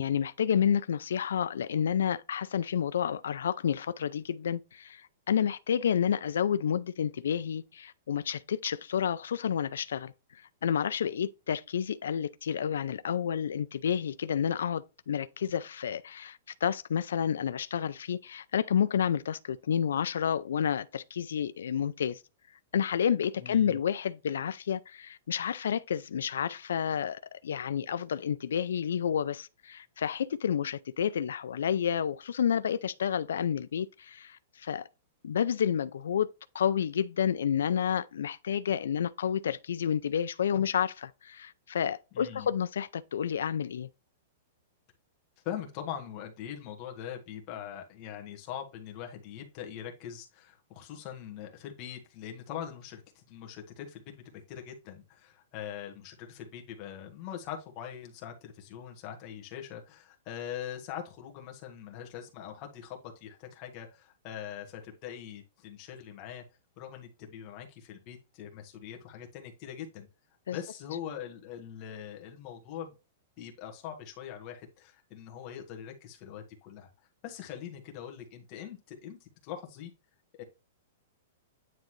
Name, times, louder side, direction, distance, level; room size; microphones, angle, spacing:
voice 1, 0.0-22.2 22.7-34.9 35.2-43.9 70.5-70.6, left 8 dB, 90° left, 0.4 m, -30 dB
voice 2, 23.4-23.8 42.1-42.5 45.4-54.0 54.3-66.4 66.8-70.1 70.5-72.9 73.4-76.9 77.2-79.9 80.3-80.4, left 9 dB, 25° left, 1.5 m, -42 dB
9.4 x 3.8 x 3.1 m
supercardioid pair, 175°, 0 cm